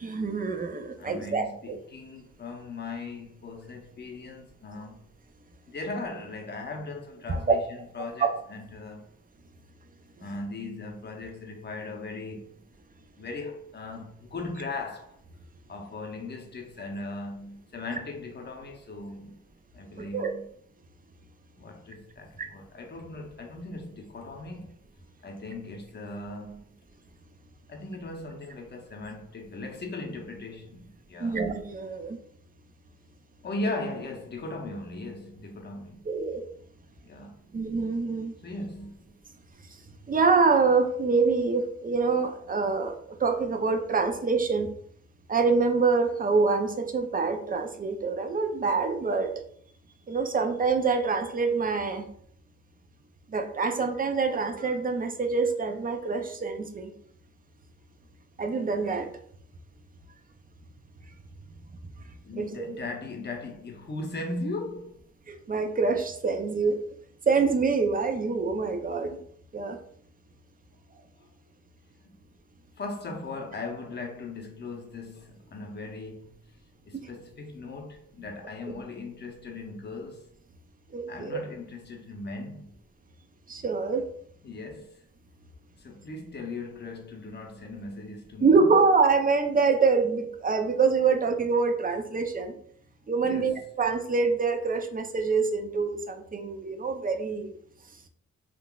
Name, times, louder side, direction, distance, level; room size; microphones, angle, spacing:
voice 1, 0.0-1.8 7.3-7.6 20.0-20.3 22.4-22.5 31.2-32.2 36.1-36.4 37.5-38.4 40.1-44.7 45.3-49.3 50.1-52.1 53.3-56.9 58.4-59.1 62.4-62.7 65.3-66.8 67.3-69.2 69.5-69.8 76.9-77.0 80.9-81.4 83.5-84.1 88.4-92.6 93.1-97.5, right 4 dB, 30° right, 0.5 m, -25 dB
voice 2, 1.0-5.1 5.7-9.1 10.2-12.6 13.2-15.2 15.7-19.4 19.7-20.5 21.6-24.8 25.2-26.8 27.7-31.4 33.4-36.0 37.0-37.5 38.4-39.1 62.2-65.0 72.8-76.5 76.8-80.3 81.1-82.8 84.4-85.0 85.8-88.7 93.2-93.6, left 2 dB, 35° left, 0.7 m, -38 dB
3.7 x 2.4 x 2.3 m
cardioid pair, 65°, 30 cm